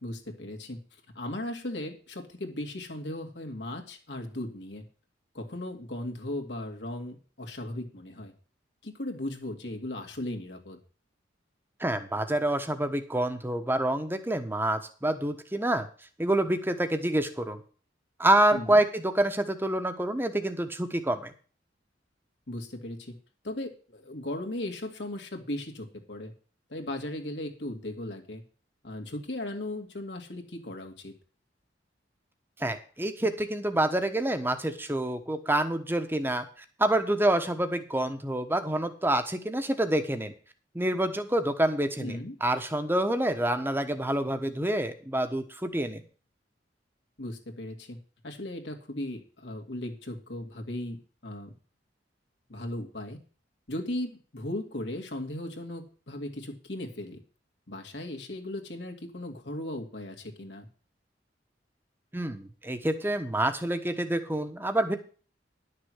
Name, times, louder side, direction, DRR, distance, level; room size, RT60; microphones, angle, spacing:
voice 1, 0.0-0.8 1.1-4.8 5.3-8.3 8.8-10.8 18.5-18.8 22.5-23.2 23.4-26.3 26.7-28.4 28.8-31.1 42.0-42.3 47.2-48.0 48.2-51.5 52.5-53.2 53.7-57.2 57.7-60.7, left 1 dB, 70° left, 3 dB, 2.3 m, -37 dB
voice 2, 11.8-15.9 16.2-17.6 18.2-21.3 32.6-40.3 40.7-46.0 62.1-65.0, right 1 dB, 10° right, 8 dB, 1.2 m, -27 dB
11.0 x 6.7 x 6.3 m, 0.39 s
head